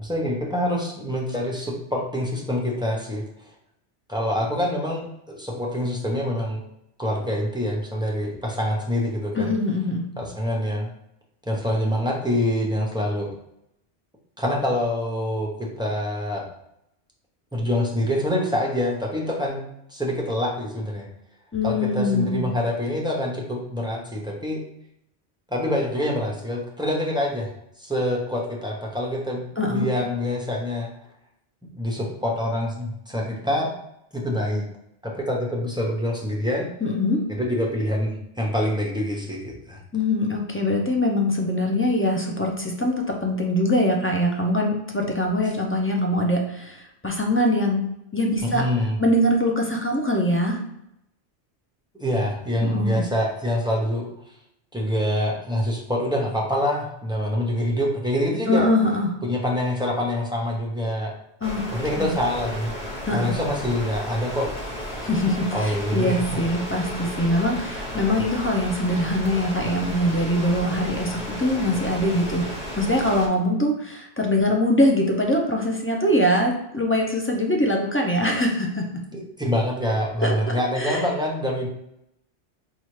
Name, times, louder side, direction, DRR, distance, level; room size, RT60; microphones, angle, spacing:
voice 1, 0.0-3.3 4.1-6.6 7.0-9.5 10.2-10.9 11.5-13.3 14.4-16.5 17.5-19.6 19.9-21.1 21.6-24.6 25.5-27.5 27.8-30.9 31.7-33.7 34.1-34.6 35.0-36.7 37.4-39.8 48.4-49.0 51.9-54.1 54.7-58.7 59.2-61.1 61.7-62.7 63.0-64.6 65.5-66.2 79.1-81.7, left 1 dB, 5° right, -3 dB, 0.7 m, -25 dB
voice 2, 9.3-10.0 21.5-22.4 29.6-29.9 36.8-37.2 39.9-47.9 48.1-48.6 49.0-50.6 52.6-53.1 58.5-59.1 61.4-61.6 62.0-62.2 63.1-63.3 65.0-72.4 72.8-78.8 80.2-81.0, left 1 dB, 20° left, 0 dB, 0.3 m, -23 dB
sound 1, 61.4-73.3, equal, 40° left, 1.1 m, -33 dB
5.4 x 2.4 x 3.1 m, 0.82 s
omnidirectional pair, 1.1 m